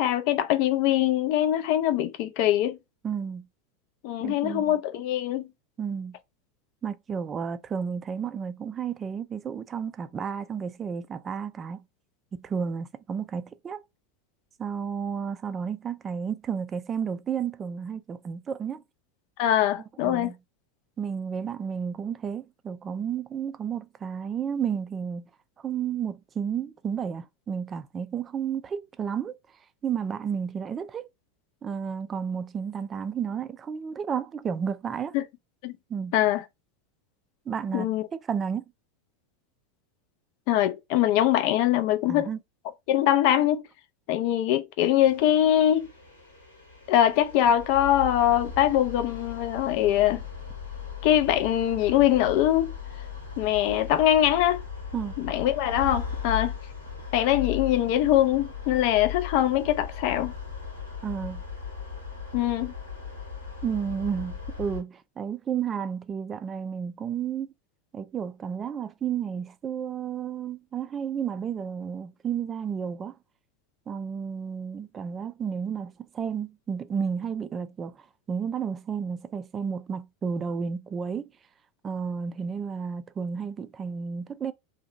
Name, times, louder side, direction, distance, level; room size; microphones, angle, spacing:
voice 1, 0.0-2.8 4.0-5.5 19.4-20.3 35.1-35.2 35.6-35.7 36.1-36.4 37.7-38.1 40.5-42.3 42.9-43.6 44.1-45.9 46.9-50.2 51.0-52.7 53.4-54.6 55.2-56.5 57.1-60.3 62.3-62.7, left 12 dB, 55° left, 0.4 m, -23 dB
voice 2, 3.0-3.5 4.2-4.8 5.8-6.2 6.8-11.8 12.3-13.8 14.6-18.8 20.0-20.4 21.0-25.3 25.6-29.3 29.8-31.1 31.6-35.1 35.9-36.1 37.5-38.6 42.1-42.4 54.9-55.1 61.0-61.4 63.6-67.5 67.9-73.1 73.9-81.3 81.8-84.5, right 7 dB, 25° right, 0.4 m, -32 dB
Train Engine Starts, 45.0-64.8, left 6 dB, 90° left, 1.2 m, -38 dB
2.7 x 2.2 x 2.5 m
figure-of-eight pair, 85°, 0 cm